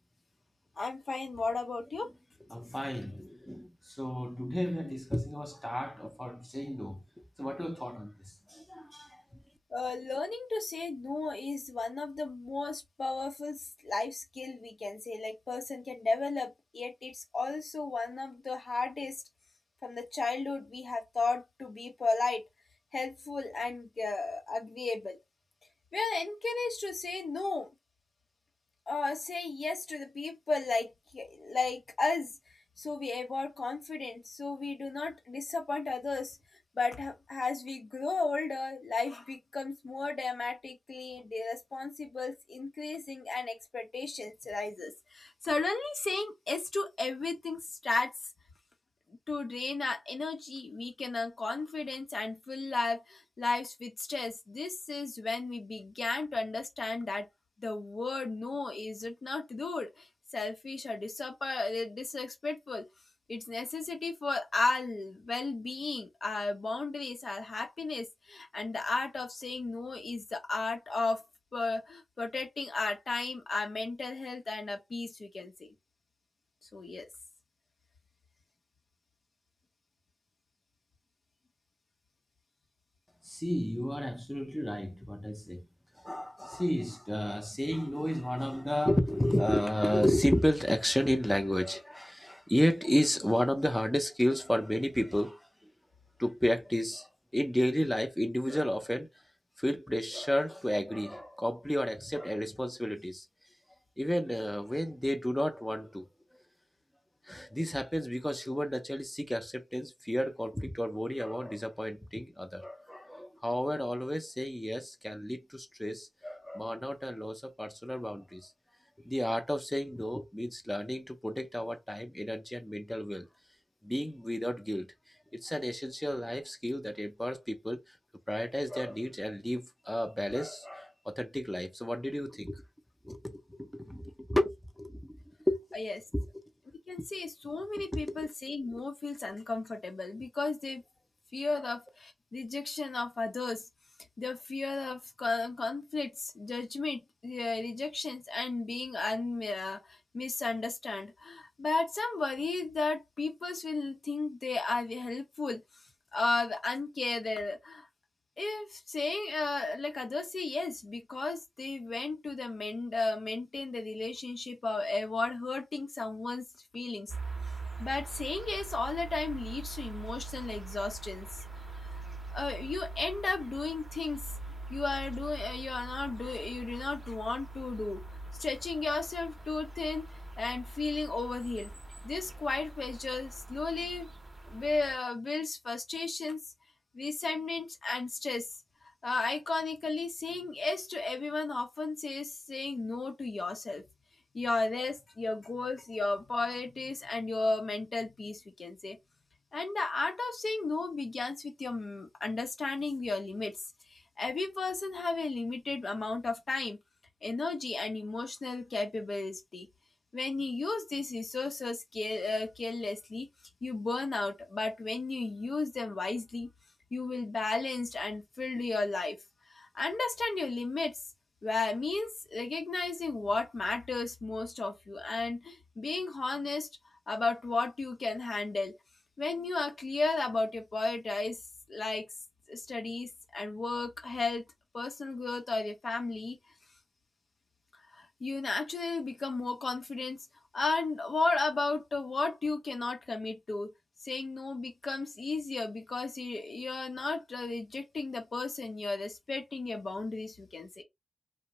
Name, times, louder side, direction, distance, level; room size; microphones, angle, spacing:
voice 1, 0.8-2.1 4.8-4.9 9.7-19.2 19.8-22.4 22.9-25.2 25.9-27.7 28.9-32.3 32.8-36.4 36.8-48.1 49.3-57.3 57.6-60.1 60.3-62.8 63.3-71.2 71.5-75.5 76.7-77.1 135.7-136.0 136.9-140.8 141.3-143.6 144.2-155.6 156.1-157.9 158.4-166.5 166.7-167.1 167.8-171.3 171.8-172.0 172.3-174.2 174.7-178.0 178.4-180.1 180.4-181.7 182.0-184.1 184.5-186.4 186.9-188.5 189.0-193.8 194.3-199.0 199.5-203.5 203.9-206.8 207.2-209.7 210.1-213.3 213.6-216.5 216.9-219.2 219.5-221.0 221.4-226.7 227.1-228.8 229.2-231.4 231.7-232.1 232.5-234.4 234.7-236.4 237.9-240.2 240.5-243.7 244.0-250.8, left 3 dB, 65° left, 0.7 m, -34 dB
voice 2, 2.5-7.0 7.4-8.1 8.5-9.2 83.2-85.6 86.0-95.5 96.2-97.1 97.3-99.1 99.6-103.3 104.0-106.1 107.3-118.5 119.0-123.3 123.8-124.9 125.3-127.8 128.3-132.6 133.0-134.0 134.3-135.2 135.5-135.7 136.1-136.4 137.9-138.2 141.5-141.6, equal, 10° left, 0.6 m, -32 dB
sound 1, 167.1-185.0, right 3 dB, 35° right, 0.7 m, -43 dB
2.5 x 2.1 x 2.9 m
cardioid pair, 60°, 0 cm